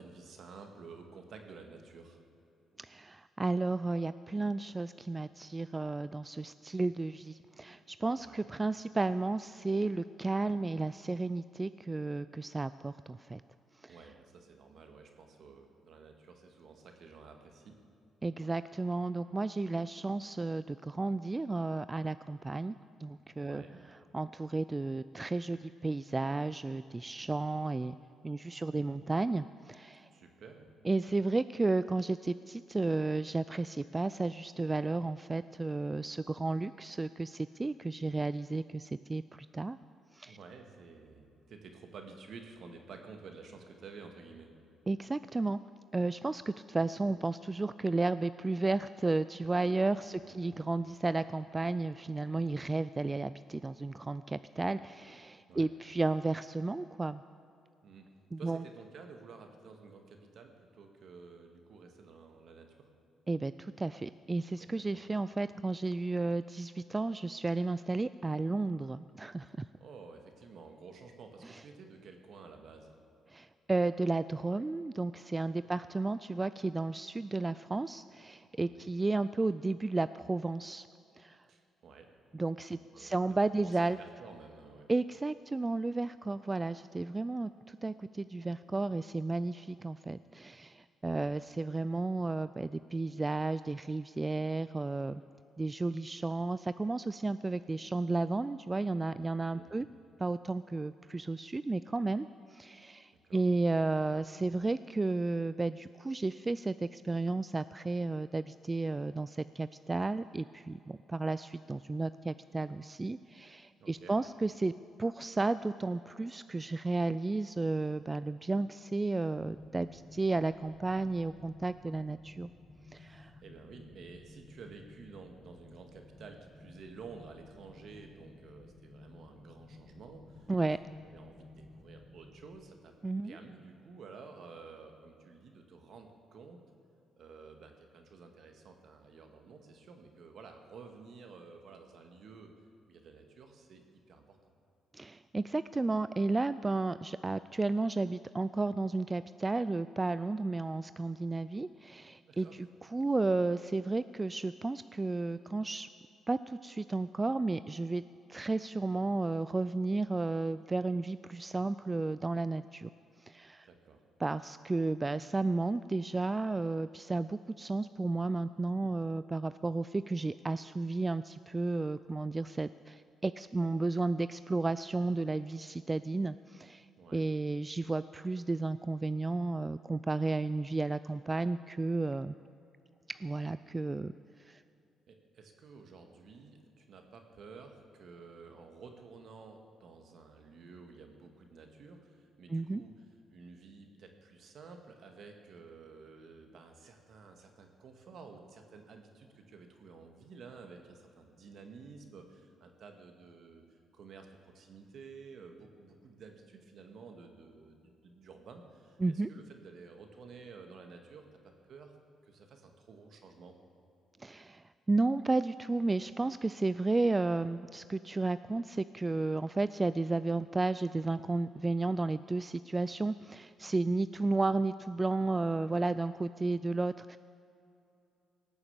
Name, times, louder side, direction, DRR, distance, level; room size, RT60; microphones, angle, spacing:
voice 1, 0.0-2.2 8.1-8.5 13.9-17.8 23.4-23.8 30.1-30.7 40.2-44.5 50.1-50.6 55.5-55.7 57.8-62.9 64.6-64.9 69.8-72.9 75.6-75.7 78.6-78.9 81.5-82.1 82.7-84.9 91.1-91.3 99.5-99.9 103.2-103.4 113.8-114.2 123.0-130.5 131.1-132.9 133.2-136.6 137.2-142.5 142.9-144.4 152.3-152.6 163.6-164.0 177.0-177.3 185.1-193.0 193.3-211.9 212.2-213.6, right 4 dB, 65° right, 4 dB, 1.9 m, -52 dB
voice 2, 2.8-13.4 13.8-13.9 18.2-22.8 23.0-27.9 28.2-30.1 30.8-39.8 40.1-40.4 44.9-45.6 45.9-57.2 58.3-58.6 63.3-69.7 71.5-71.6 73.3-80.9 81.2-81.4 82.3-84.0 84.9-95.2 95.6-99.9 100.2-114.7 115.0-122.5 122.9-123.3 130.5-130.8 133.0-133.4 144.9-155.9 156.3-158.0 158.3-162.9 163.3-163.7 164.2-176.9 177.1-182.4 183.1-184.1 184.5-184.6 192.5-192.8 209.0-209.3 214.2-227.2, right 3 dB, 20° right, 14 dB, 0.3 m, -33 dB
sound 1, 119.3-132.6, left 2 dB, 25° left, 2.3 m, -55 dB
18.5 x 7.1 x 8.2 m, 2.7 s
cardioid pair, 90°, 0 cm